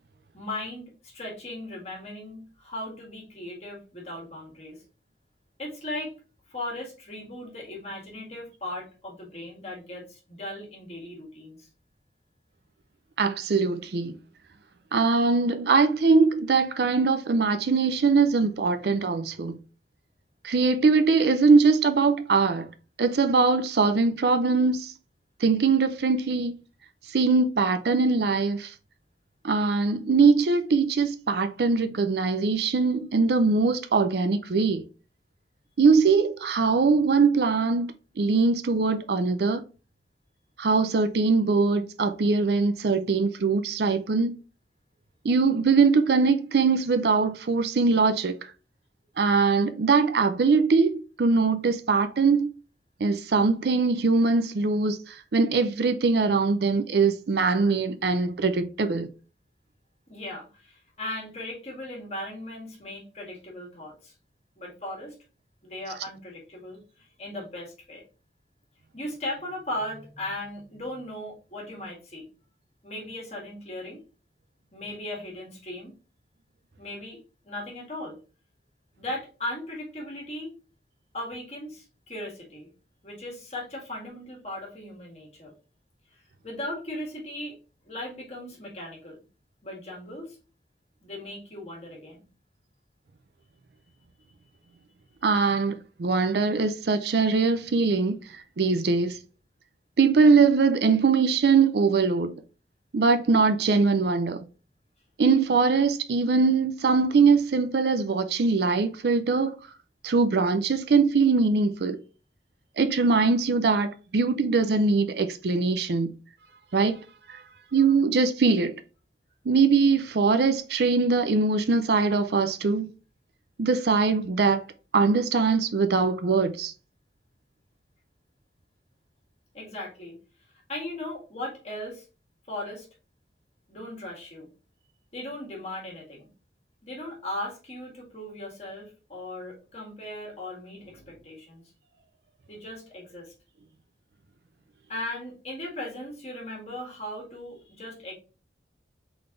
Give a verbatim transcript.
mind stretching, remembering how to be creative without boundaries. It's like Forest reboot the imaginative part of the brain that gets dull in daily routines. Absolutely. And I think that kind of imagination is important also. Creativity isn't just about art, it's about solving problems, thinking differently, seeing pattern in life. And nature teaches pattern recognition in the most organic way. You see how one plant leans toward another, how certain birds appear when certain fruits ripen. You begin to connect things without forcing logic. And that ability to notice patterns is something humans lose when everything around them is man made and predictable. Yeah, and predictable environments make predictable thoughts. But forest, they are unpredictable in the best way. You step on a path and don't know what you might see. Maybe a sudden clearing, maybe a hidden stream, maybe nothing at all. That unpredictability awakens curiosity, which is such a fundamental part of a human nature. Without curiosity, life becomes mechanical. But jungles, they make you wonder again. And wonder is such a rare feeling these days. People live with information overload, but not genuine wonder. In forest, even something as simple as watching light filter through branches can feel meaningful. It reminds you that beauty doesn't need explanation, right? You just feel it. Maybe forests train the emotional side of us too, the side that understands without words. Exactly. And you know what else? Forest don't rush you. They don't demand anything. They don't ask you to prove yourself or compare or meet expectations. They just exist. And in their presence, you remember how to just ex-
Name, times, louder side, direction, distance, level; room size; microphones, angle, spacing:
voice 1, 0.3-4.8 5.6-6.1 6.5-11.7 60.1-64.1 64.6-65.1 65.6-68.0 68.9-72.3 72.8-74.0 74.7-75.9 76.8-77.2 77.4-78.2 79.0-80.5 81.1-82.7 83.0-85.5 86.4-87.6 87.9-89.2 89.6-90.4 91.0-92.2 129.5-130.2 130.7-132.1 132.5-132.9 133.7-134.5 135.1-136.3 136.8-141.6 142.5-143.3 144.9-148.1, left 1 dB, 40° left, 1.8 m, -37 dB
voice 2, 13.2-14.1 14.9-19.6 20.4-22.7 23.0-24.9 25.4-26.5 27.1-28.7 29.4-34.8 35.8-39.6 40.6-44.3 45.2-48.4 49.2-52.5 53.0-59.1 95.2-99.2 100.0-102.3 102.9-104.4 105.2-109.5 110.0-112.0 112.8-116.1 116.7-117.0 117.3-117.4 117.7-118.8 119.5-122.9 123.6-124.6 124.9-126.7, right 4 dB, 65° right, 0.5 m, -22 dB
3.9 x 3.3 x 3.7 m
head